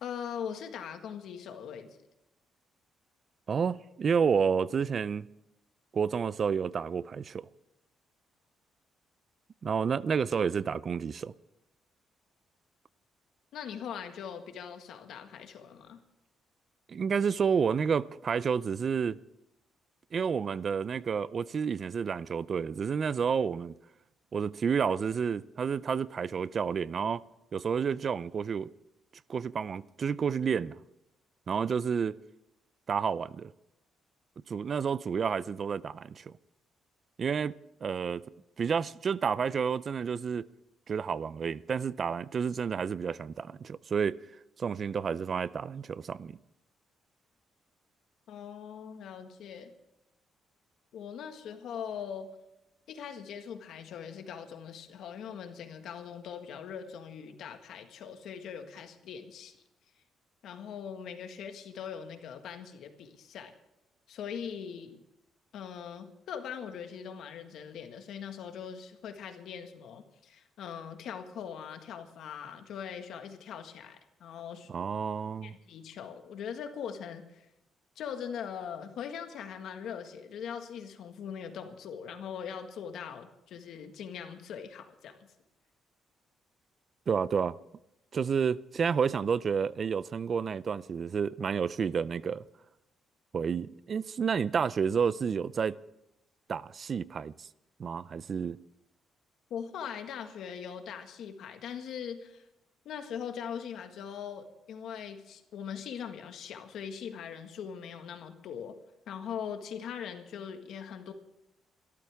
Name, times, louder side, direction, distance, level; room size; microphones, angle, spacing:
voice 1, 0.0-2.0 13.5-16.0 48.3-49.7 50.9-52.4 52.9-59.5 60.4-63.5 64.1-65.0 65.5-74.7 75.4-77.5 78.0-85.3 99.5-102.4 102.9-108.8 109.1-111.1, left 7 dB, 75° left, 1.6 m, -41 dB
voice 2, 3.5-5.3 5.9-7.5 9.6-11.3 16.9-19.2 20.1-23.7 24.3-27.2 27.5-28.7 29.3-30.7 31.5-32.2 32.9-33.5 34.5-36.3 37.2-37.5 37.8-38.2 38.6-40.5 40.9-44.2 44.6-46.4 74.7-75.5 87.1-87.6 88.1-92.4 93.3-95.8 96.5-97.5 97.8-98.6, right 6 dB, 45° right, 0.5 m, -30 dB
26.5 x 13.0 x 3.6 m
cardioid pair, 90°, 0 cm